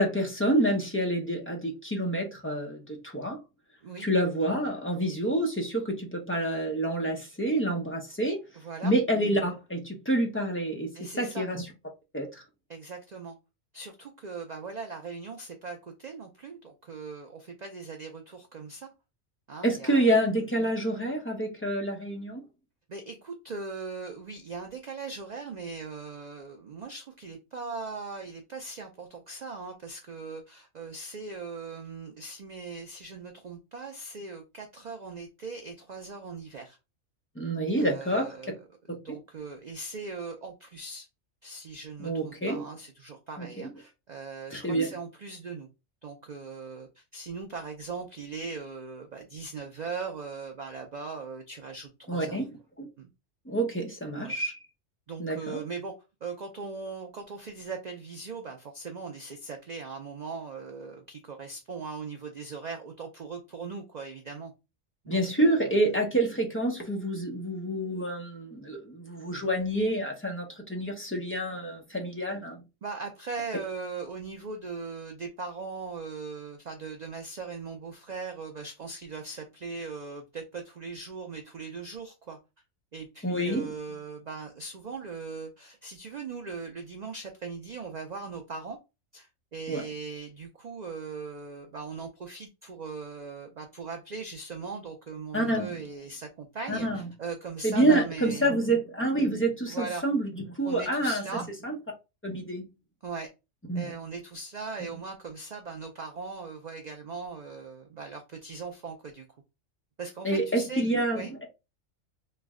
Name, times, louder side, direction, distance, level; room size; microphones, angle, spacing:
voice 1, 0.0-3.4 4.0-8.4 8.8-10.9 11.2-11.6 12.1-12.4 19.6-22.4 37.4-38.4 42.0-42.6 43.4-43.7 44.6-44.9 52.1-52.5 52.8-52.9 53.5-54.6 55.2-55.6 65.1-72.6 83.2-83.7 89.7-89.8 95.3-95.8 96.7-97.0 97.6-101.2 101.6-101.8 102.2-102.7 103.7-103.9 110.2-111.5, right 1 dB, 20° left, 0.3 m, -28 dB
voice 2, 8.5-8.9 10.9-11.5 12.7-13.4 13.7-18.9 19.5-20.1 22.9-36.8 37.8-38.5 39.0-41.1 41.4-45.7 46.0-52.4 53.0-53.1 54.1-54.4 55.1-55.9 56.2-64.5 65.0-65.9 72.8-82.4 82.9-88.8 89.1-98.7 99.7-100.0 100.6-101.4 103.0-103.3 103.7-109.2 110.0-110.8 111.1-111.3, right 4 dB, 75° right, 0.4 m, -39 dB
3.2 x 2.1 x 3.4 m
omnidirectional pair, 1.3 m